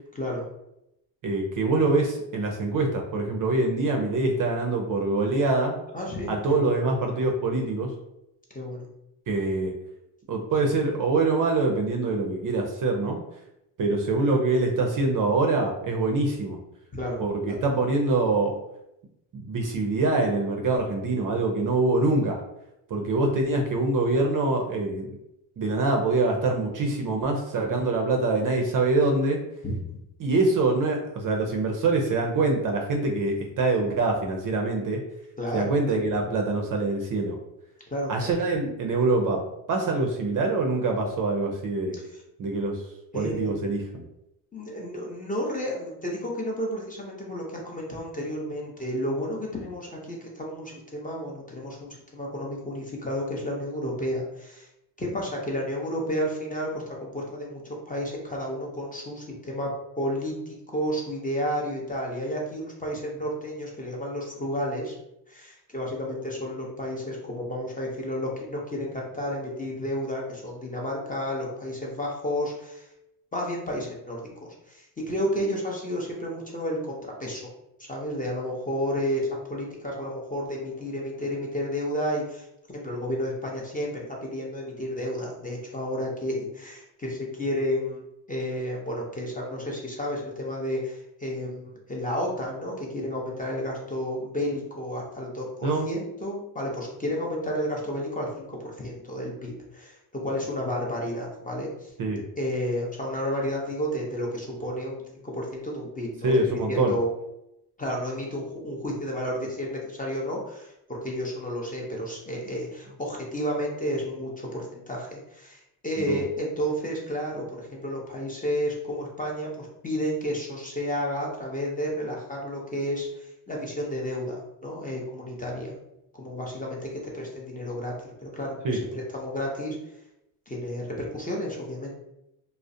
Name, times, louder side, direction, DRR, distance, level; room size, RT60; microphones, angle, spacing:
voice 1, 1.2-5.8 6.3-7.9 9.3-9.7 10.3-13.2 13.8-16.6 17.2-18.6 19.3-22.4 22.9-25.1 25.6-29.4 30.2-35.0 35.5-37.4 38.1-39.4 39.7-42.0 42.4-42.8 43.1-44.0 95.6-95.9 102.0-102.2 106.2-106.9 116.0-116.2 128.6-128.8, right 3 dB, 45° right, 2 dB, 0.5 m, -24 dB
voice 2, 5.9-6.8 8.5-8.9 16.9-17.2 17.5-17.6 29.6-29.7 35.4-36.1 37.9-38.3 43.1-43.5 44.5-54.7 55.0-59.7 60.0-64.9 65.3-72.9 73.3-77.5 77.9-82.5 82.7-88.0 88.3-100.0 100.2-101.9 102.4-107.1 107.8-125.8 126.1-126.9 127.1-127.9 128.2-129.8 130.5-131.9, equal, 15° left, -2 dB, 0.6 m, -31 dB
2.4 x 2.0 x 2.5 m, 0.85 s
supercardioid pair, 80°, 50 cm